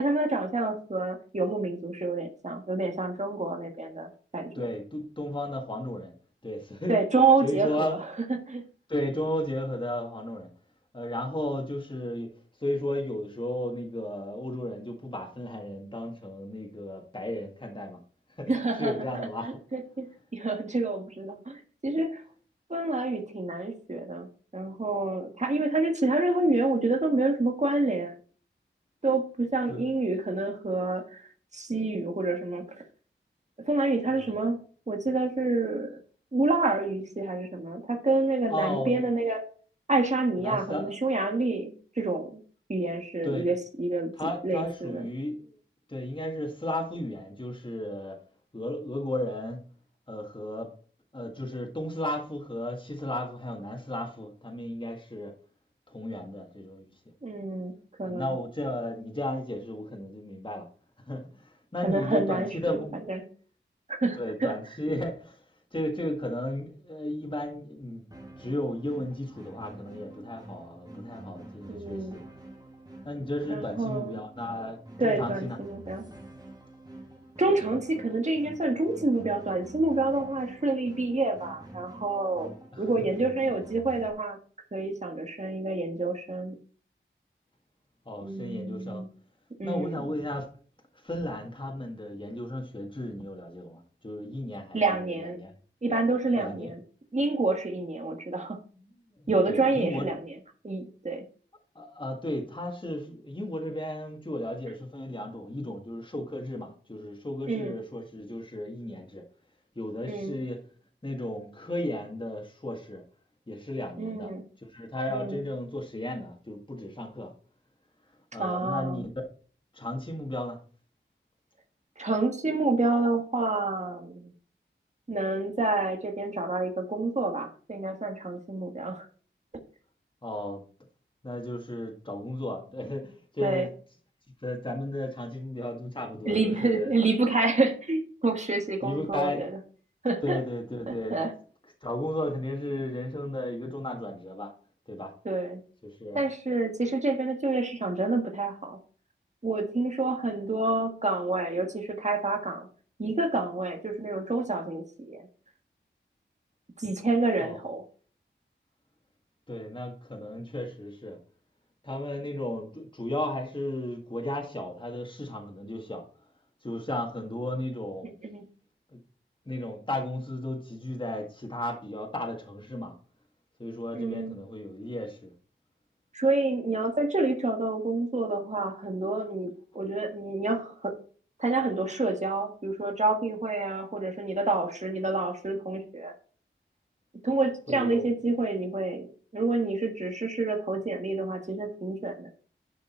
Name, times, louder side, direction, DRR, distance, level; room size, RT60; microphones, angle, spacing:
voice 1, 0.0-4.7 6.9-8.0 8.5-8.6 18.5-20.1 20.3-22.2 22.7-24.3 24.5-28.1 29.0-32.6 33.6-34.6 34.9-36.0 36.3-39.4 39.9-42.4 42.7-44.1 44.4-45.1 57.2-58.3 61.8-62.8 63.1-63.3 63.9-64.5 71.7-72.2 73.5-74.2 75.0-76.1 77.4-82.5 82.8-84.4 84.7-86.5 88.2-89.1 89.6-90.0 94.7-95.4 95.8-96.8 97.1-98.6 99.3-100.3 100.6-101.2 107.5-107.8 110.1-110.4 114.0-114.4 115.1-115.4 118.4-119.0 122.0-124.3 125.1-129.1 133.4-133.7 136.2-139.6 140.0-140.4 140.9-141.3 145.2-145.6 146.1-148.8 149.4-152.7 153.0-155.2 156.8-157.8 168.2-168.4 173.9-174.4 176.1-180.9 181.4-186.1 187.2-189.1 189.3-192.3, right 2 dB, 35° right, 3 dB, 1.5 m, -28 dB
voice 2, 4.5-6.1 6.4-7.0 7.4-8.0 8.9-10.5 10.9-12.3 12.6-18.0 18.3-19.5 29.7-29.8 34.1-34.3 38.5-39.0 40.4-40.9 43.2-43.5 44.2-45.6 45.9-48.2 48.5-49.6 50.1-50.7 51.1-55.3 55.9-56.9 58.0-60.7 61.0-63.0 64.2-65.4 65.7-68.0 68.4-72.2 73.0-75.6 82.7-83.1 88.1-89.0 89.6-90.5 90.9-95.5 96.4-96.7 99.5-100.1 101.8-109.2 109.8-110.6 111.0-113.0 113.5-114.3 114.6-117.3 118.3-119.1 119.7-120.6 130.2-130.6 131.2-133.7 134.4-136.9 138.8-139.4 140.2-141.1 141.8-144.5 144.9-145.1 145.8-146.2 157.4-157.6 159.5-161.2 161.8-166.0 166.6-168.1 168.9-169.0 169.5-172.9 173.6-175.3 187.7-188.1, left 1 dB, 25° left, 1 dB, 1.8 m, -34 dB
sound 1, 68.1-84.1, right 1 dB, 20° right, 2.1 m, -47 dB
11.5 x 5.2 x 4.4 m, 0.41 s
wide cardioid pair, 70°, 20 cm